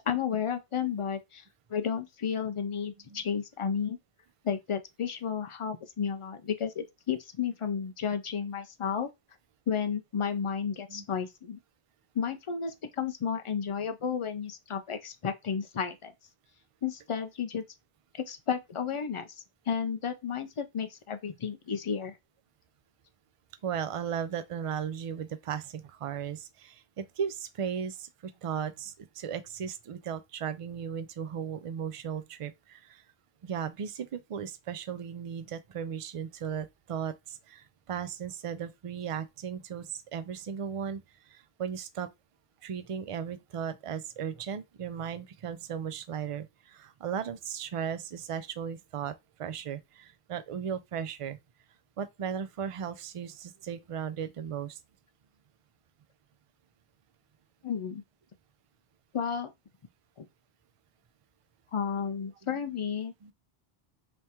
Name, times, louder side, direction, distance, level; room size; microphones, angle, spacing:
voice 1, 0.0-1.4 1.7-4.0 4.4-9.1 9.7-11.6 12.1-16.1 16.8-17.6 18.3-19.3 19.7-22.2 57.6-58.0 59.1-59.5 60.2-60.3 61.7-63.1, left 7 dB, 50° left, 0.3 m, -32 dB
voice 2, 23.6-33.0 33.4-42.1 42.6-51.4 52.0-54.8 63.2-63.3, right 8 dB, 55° right, 0.3 m, -36 dB
3.4 x 3.0 x 2.8 m
omnidirectional pair, 1.0 m